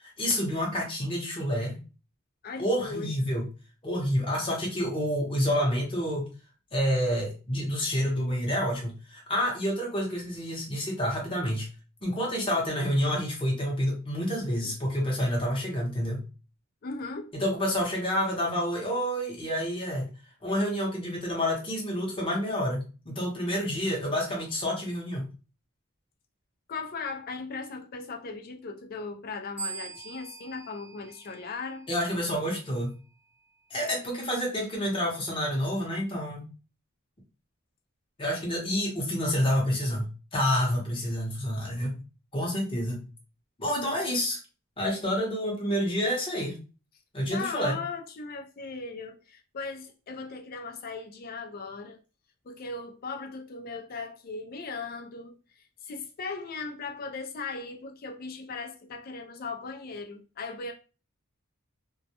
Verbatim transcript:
E subiu uma caatinga de chulé. Ai, que nojo. Horrível. Horrível. A sorte é que o, o isolamento é, de- do cheiro do banheiro é ótimo. Ah, e outra coisa que eu esqueci de, de citar rapidamente. Enquanto a gente estava tendo a reunião, a gente foi interrompido muitas vezes, porque o pessoal ainda estava chegando, entendeu? Uhum. Então o pessoal chegava, dava oi, oi, e aí é. Uma reunião que devia ter demorado quinze minutos foi mais meia hora. Então no primeiro dia eu basicamente só tive reunião. Qual foi a, a impressão que o pessoal teve de tudo? Deu pra dar uma olhadinha assim na forma como eles te olharam? Eu acho que o pessoal gostou. É, é porque fazia tempo que não entrava funcionário novo, né? Então. Eu acho que ainda. E o financeiro tava precisando. Tava precisando de funcionário, viu? Com certeza. Bom, então é isso. A história do meu primeiro dia é essa aí. É o dia do chulé. Tá ótimo, meu filho. Pois eu vou ter que dar uma saidinha agora, porque o pobre do meu tá aqui miando, se esperneando para poder sair, porque o bicho parece que tá querendo usar o banheiro. Aí o banheiro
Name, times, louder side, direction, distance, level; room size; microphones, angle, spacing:
voice 1, 0.0-1.8 2.6-3.5 3.8-6.3 6.7-11.7 12.0-16.2 17.3-20.1 20.4-25.3 31.9-33.0 33.7-36.5 38.2-40.1 40.3-42.0 42.3-43.0 43.6-44.4 44.8-46.5 47.1-47.8, equal, 25° left, 0.8 m, -28 dB
voice 2, 2.4-3.3 14.6-14.7 16.8-17.3 26.7-31.9 47.3-52.0 52.4-55.3 55.8-60.7, left 4 dB, 45° left, 0.4 m, -38 dB
sound 1, 29.6-32.1, right 5 dB, 5° right, 0.5 m, -42 dB
2.2 x 2.1 x 2.8 m
head